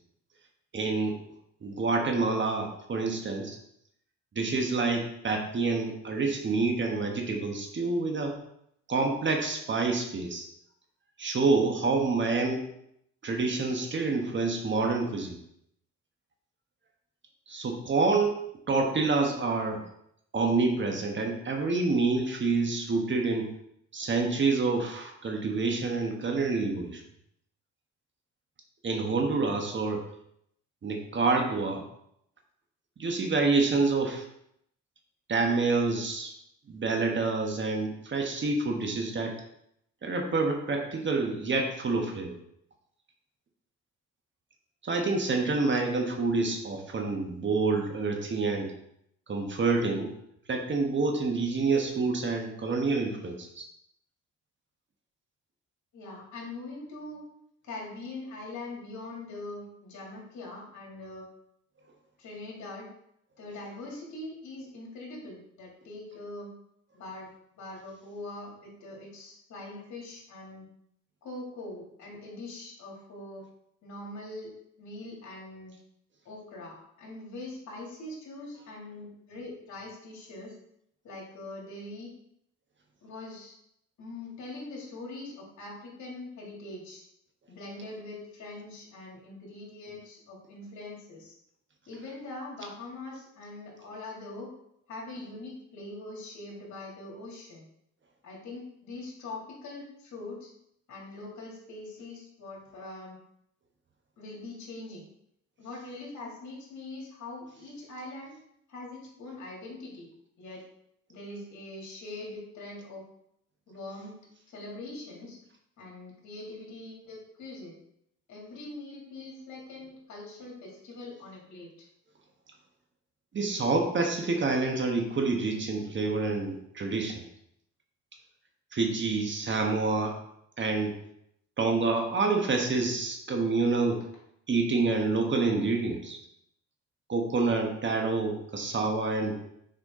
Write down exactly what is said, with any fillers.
In Guatemala, for instance, dishes like papian, a rich meat and vegetable stew with a complex spice base, show how Mayan traditions still influence modern cuisine. So corn tortillas are omnipresent, and every meal feels rooted in centuries of cultivation and culinary evolution. In Honduras or Nicaragua, you see variations of tamales, baleadas, and fresh seafood dishes that, that are per- practical yet full of flavor. So I think Central American food is often bold, earthy, and comforting, reflecting both indigenous roots and colonial influences. Yeah, and moving to Caribbean island beyond uh, Jamaica and uh, Trinidad, the diversity is incredible. That take uh, bar- barbacoa with uh, its fried fish and cocoa and a dish of uh, normal meal and okra and with spicy stews and ri- rice dishes like uh, Derry was mm, telling the stories of African heritage blended with French and ingredients of influences. Even the Bahamas and all other have a unique flavors shaped by the ocean. I think these tropical fruits and local species what um, will be changing. What really fascinates me is how each island has its own identity, yet there is a shared thread of warmth, celebrations, and creativity in the cuisine. Every meal feels like a cultural festival on a plate. The South Pacific islands are equally rich in flavor and tradition. Fiji, Samoa, and Tonga all emphasize communal eating and local ingredients. Coconut, taro, cassava, and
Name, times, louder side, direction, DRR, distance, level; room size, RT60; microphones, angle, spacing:
voice 1, 0.7-1.2 1.6-3.6 4.3-8.4 8.9-10.5 11.2-12.7 13.2-15.4 17.5-19.9 20.3-23.6 23.9-27.0 28.8-30.0 30.8-31.8 33.0-34.2 35.3-36.3 36.7-39.4 40.0-42.3 44.8-48.7 49.3-50.1 50.5-53.7 123.3-127.2 128.7-130.2 130.6-130.9 131.6-134.0 134.5-136.2 137.1-139.4, right 3 dB, 40° right, 3 dB, 1.2 m, -27 dB
voice 2, 55.9-57.2 57.6-61.3 62.2-62.9 63.4-66.5 66.9-67.3 67.5-70.7 71.2-73.4 73.8-74.5 74.8-75.7 76.2-80.5 81.0-82.1 83.0-83.5 84.0-87.0 87.5-91.3 91.9-94.5 94.9-97.7 98.2-100.5 100.9-103.2 104.2-105.0 105.6-108.3 108.7-110.1 110.4-110.6 111.1-113.0 113.7-114.2 114.5-115.4 115.8-117.8 118.3-121.9, left 2 dB, 70° left, -2 dB, 2.6 m, -42 dB
6.5 x 4.9 x 3.7 m, 0.74 s
cardioid pair, 90°, 30 cm